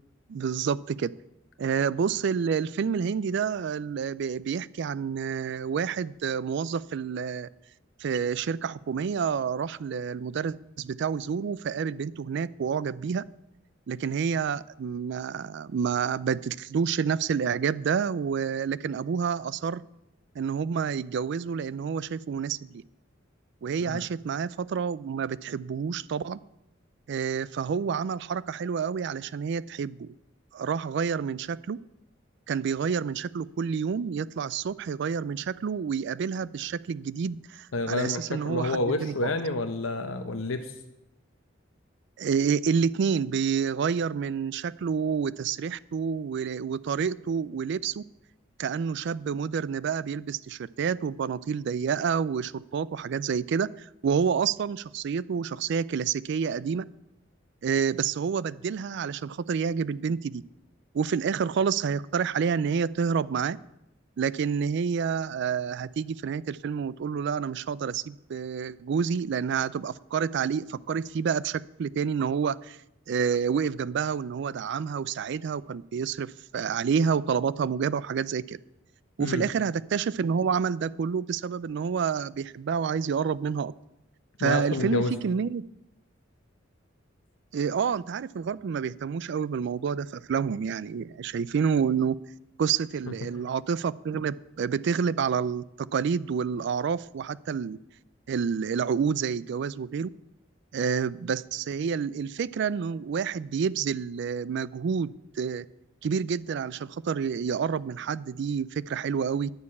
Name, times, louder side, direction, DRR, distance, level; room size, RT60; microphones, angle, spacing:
voice 1, 0.3-1.1 1.6-7.5 8.0-13.2 13.9-19.8 20.4-22.8 23.6-26.4 27.1-30.1 30.5-31.8 32.5-39.3 42.2-48.0 48.6-56.8 57.6-60.4 60.9-63.6 64.2-72.8 73.1-78.6 79.2-83.7 84.4-85.6 87.5-92.2 92.6-97.8 98.3-100.1 100.7-105.6 106.0-109.5, right 6 dB, 60° right, 20 dB, 0.3 m, -28 dB
voice 2, 37.7-40.7 79.2-79.5 84.4-85.1, left 2 dB, 85° left, 6 dB, 0.8 m, -29 dB
9.4 x 6.6 x 8.4 m, 0.92 s
head